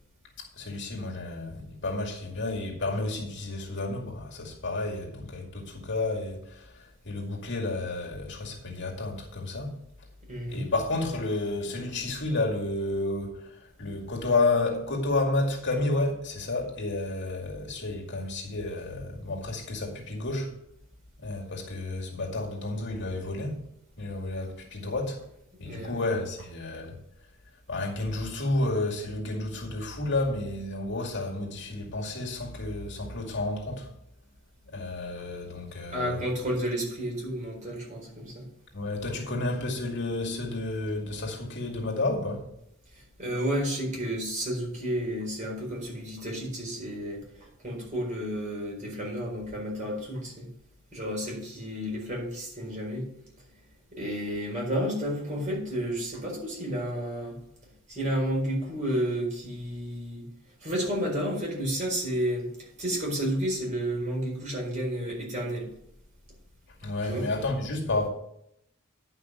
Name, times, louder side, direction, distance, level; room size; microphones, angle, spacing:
voice 1, 0.4-9.8 10.5-20.5 21.2-23.6 24.0-25.2 25.6-27.0 27.7-33.9 34.7-36.2 38.7-42.5 66.8-68.1, left 2 dB, 60° left, 2.2 m, -31 dB
voice 2, 10.3-10.7 25.6-26.0 35.9-38.5 42.9-50.5 50.9-53.1 53.9-57.4 57.9-60.3 60.6-65.7 66.8-67.3, equal, 35° right, 4.4 m, -31 dB
10.5 x 5.7 x 6.2 m
head